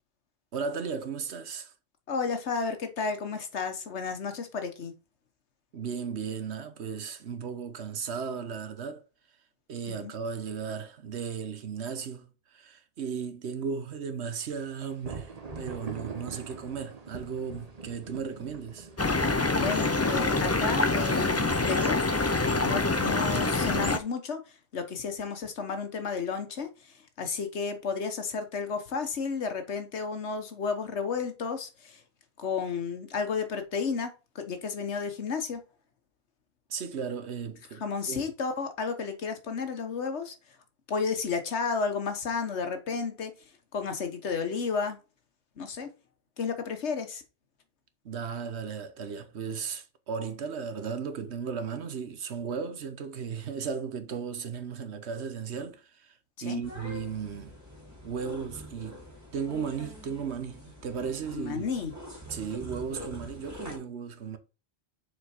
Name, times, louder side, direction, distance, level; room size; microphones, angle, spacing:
voice 1, 0.5-1.7 5.7-9.0 9.7-18.9 36.7-38.3 48.0-57.6 58.0-59.0 59.3-61.6 62.3-64.4, right 6 dB, 75° right, 1.2 m, -35 dB
voice 2, 2.1-4.9 9.9-10.1 19.5-22.0 22.6-24.4 24.7-26.7 27.2-32.0 32.4-34.1 34.3-35.6 37.8-40.3 40.9-43.3 43.7-45.0 45.6-45.9 46.4-47.2 56.4-56.6 61.3-61.9, left 5 dB, 85° left, 1.5 m, -32 dB
sound 1, 14.5-23.0, right 4 dB, 35° right, 1.1 m, -45 dB
sound 2, 19.0-24.0, left 3 dB, 20° left, 0.4 m, -26 dB
sound 3, 56.6-63.8, left 1 dB, 15° right, 2.7 m, -45 dB
6.7 x 4.6 x 4.3 m
omnidirectional pair, 1.1 m